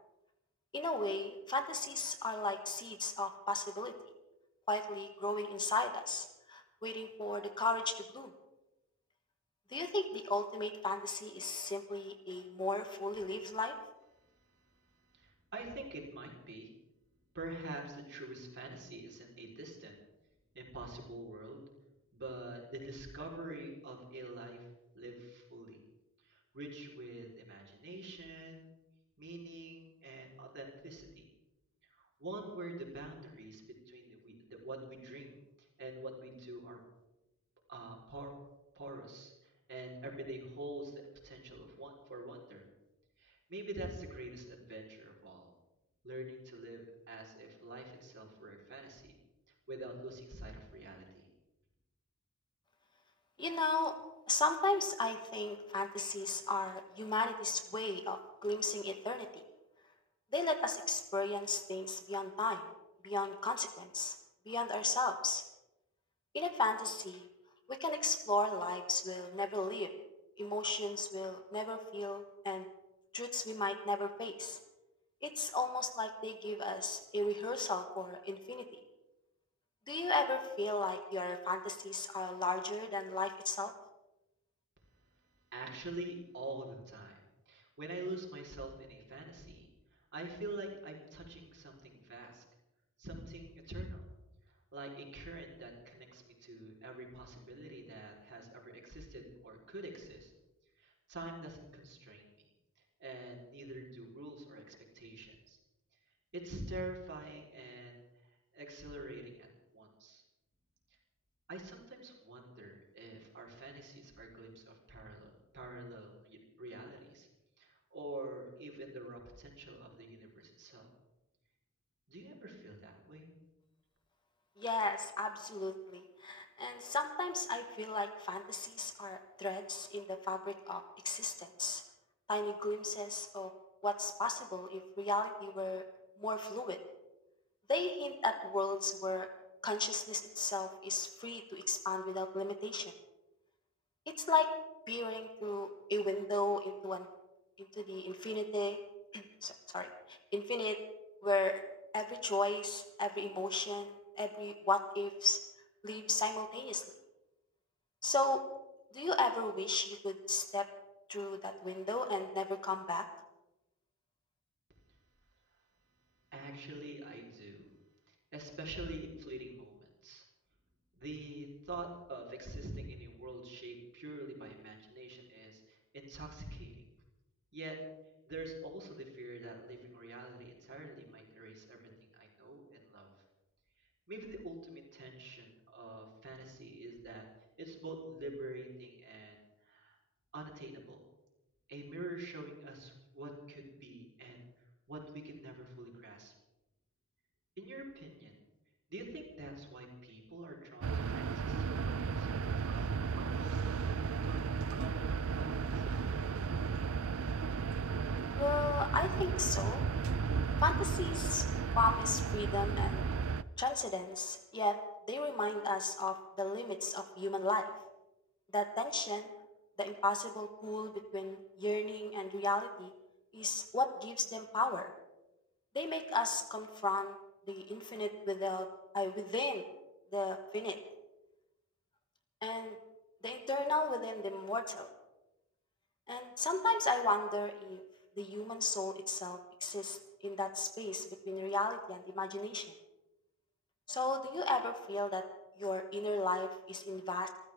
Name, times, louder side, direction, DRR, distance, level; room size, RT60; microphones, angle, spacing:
voice 1, 0.7-3.9 4.7-8.3 9.7-13.8 53.4-53.9 54.3-59.4 60.3-62.6 63.0-64.1 64.5-65.4 66.3-67.3 67.7-69.9 70.4-72.6 73.1-74.6 75.2-78.8 79.9-83.7 124.6-131.8 132.3-133.5 133.8-135.8 136.2-136.8 137.7-139.3 139.6-142.9 144.1-144.5 144.9-147.1 147.6-148.8 149.1-150.8 151.2-151.6 151.9-155.4 155.8-156.8 158.0-158.4 158.9-160.7 161.1-163.0 208.4-209.9 210.6-211.4 211.8-213.0 213.6-214.8 215.1-217.7 218.5-219.3 219.8-222.9 223.3-224.9 225.7-227.1 227.5-228.7 228.9-229.6 230.1-230.8 232.4-232.7 233.2-234.9 236.1-237.8 238.2-242.6 243.9-245.2 245.6-247.3, left 2 dB, 20° left, 7 dB, 1.3 m, -35 dB
voice 2, 15.1-16.7 17.3-20.0 20.5-21.6 22.1-25.8 26.2-28.7 29.2-31.3 31.9-36.8 37.7-38.3 38.7-42.6 43.2-45.5 46.0-49.2 49.5-51.3 85.5-92.4 93.0-94.1 94.5-100.3 100.8-102.3 103.0-105.6 106.3-108.0 108.5-110.2 111.5-117.3 117.6-120.9 122.1-123.3 166.3-167.7 168.1-170.2 170.9-176.8 177.5-177.8 178.3-181.8 182.1-183.1 184.1-187.2 187.6-189.4 189.6-190.0 190.3-191.0 191.7-194.4 194.9-196.3 197.6-198.4 198.9-202.9 203.2-203.9 204.2-206.2, right 2 dB, 55° right, 0 dB, 4.4 m, -47 dB
sound 1, 200.8-213.4, right 5 dB, 75° right, 0.5 m, -34 dB
28.0 x 14.0 x 3.7 m, 0.92 s
head